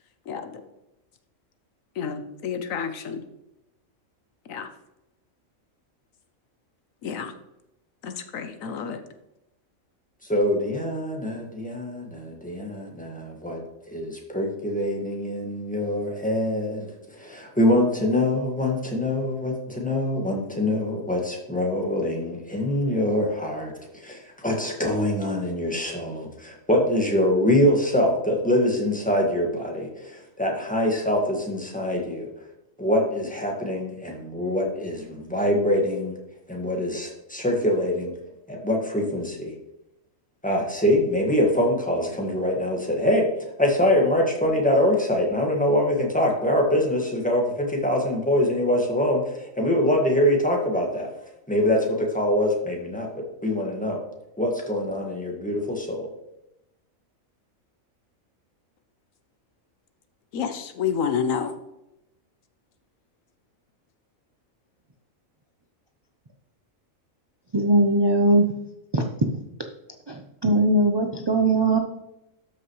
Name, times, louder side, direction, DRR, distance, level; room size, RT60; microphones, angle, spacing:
voice 1, 0.3-0.6 2.0-3.2 4.5-4.7 7.0-7.3 8.0-9.0 60.3-61.5, left 7 dB, 75° left, 8 dB, 1.2 m, -29 dB
voice 2, 10.3-13.6 13.9-16.9 17.1-23.7 24.0-32.3 32.8-36.1 36.5-38.1 38.5-39.5 40.4-43.3 43.6-51.1 51.5-54.0 54.4-56.1, left 1 dB, 5° left, -1 dB, 1.7 m, -24 dB
voice 3, 67.5-68.5 68.9-69.0 70.1-71.8, right 1 dB, 30° right, 3 dB, 0.5 m, -20 dB
13.0 x 6.1 x 3.1 m, 0.89 s
omnidirectional pair, 1.4 m